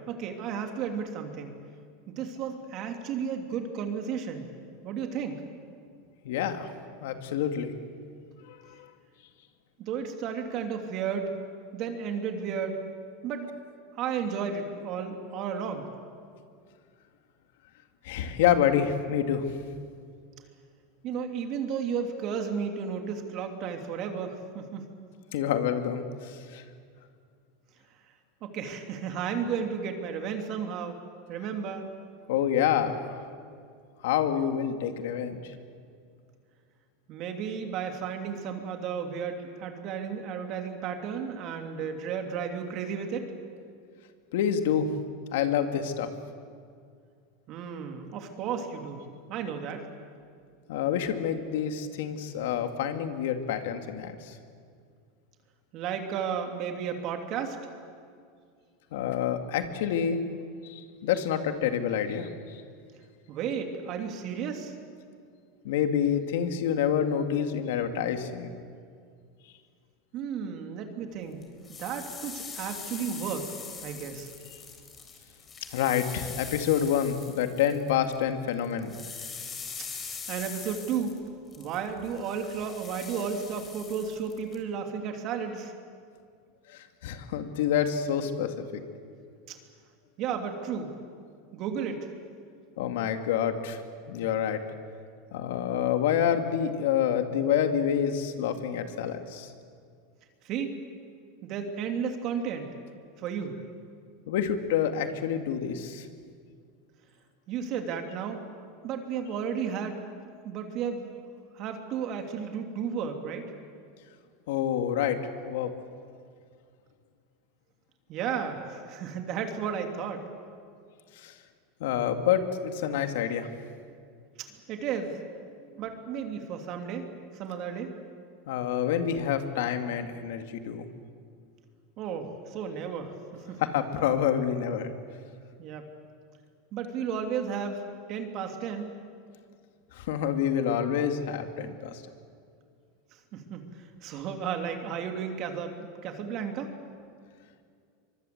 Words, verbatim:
Okay, I have to admit something. This was actually a good conversation. What do you think? Yeah, absolutely. Though it started kind of weird, then ended weird, but I enjoyed it all, all along. Yeah, buddy, me too. You know, even though you have cursed me to notice clock ties forever. You are welcome. Okay, I'm going to get my revenge somehow. Remember? Oh, yeah. How you will take revenge? Maybe by finding some other weird advertising, advertising pattern and uh, dri- drive you crazy with it? Please do. I love this stuff. Hmm, of course you do. I know that. Uh, we should make these things uh, finding weird patterns in ads. Like uh, maybe a podcast? Uh, actually, that's not a terrible idea. Wait, are you serious? Maybe things you never noticed in advertising. Hmm, let me think. That could actually work, I guess. Right, episode one, the ten past ten phenomenon. And episode two, why do all clo- why do all stock photos show people laughing at salads? That's so specific. Yeah, but true. Google it. Oh my god, you're right. Uh, why are the uh, the why are the ways laughing at salads? See, there's endless content for you. We should uh, actually do this. You say that now, but we have already had, but we have have to actually do, do work, right? Oh right. Wow. Yeah, that's what I thought. Uh, but it's a nice idea. It is, but maybe for someday, some other day. Uh, when we have time and energy to. Oh, so never. Probably never. Yep. But we'll always have ten past ten. We will always have ten past. So, uh, like, are you doing Casa- Casablanca?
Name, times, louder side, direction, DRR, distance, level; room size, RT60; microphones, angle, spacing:
voice 1, 0.1-1.5 2.1-4.5 4.8-5.4 9.8-11.3 11.7-12.8 13.2-13.5 13.9-15.9 21.0-24.8 28.4-31.0 31.3-31.9 37.1-43.3 47.5-49.9 55.7-57.6 63.3-64.7 70.1-73.5 73.8-74.3 79.9-80.0 80.3-81.2 81.6-85.7 89.5-89.6 90.2-91.0 91.5-92.1 100.4-100.8 101.4-102.7 103.2-103.6 107.5-108.5 108.8-110.0 110.2-111.1 111.5-113.5 118.1-120.3 124.4-125.2 125.7-127.9 132.0-133.6 135.6-135.9 136.7-137.8 138.1-138.9 143.1-146.8, right 7 dB, 50° right, 4 dB, 2.9 m, -33 dB
voice 2, 6.2-6.7 7.0-7.7 8.5-8.7 18.0-19.4 25.3-26.6 32.3-33.2 34.0-35.5 44.3-44.9 45.3-46.1 50.7-54.4 58.9-60.2 60.6-62.3 65.6-68.5 75.7-78.9 86.7-88.8 92.8-93.8 94.1-94.6 95.3-99.5 104.3-106.1 114.5-115.2 115.5-115.7 121.2-121.3 121.8-123.5 128.5-130.8 133.6-134.9 139.9-142.0, left 9 dB, 75° left, 7 dB, 2.2 m, -27 dB
sound 1, 71.4-78.2 78.5-84.6, left 5 dB, 25° left, 4.2 m, -42 dB
24.5 x 23.0 x 7.9 m, 2.2 s
supercardioid pair, 110°, 0 cm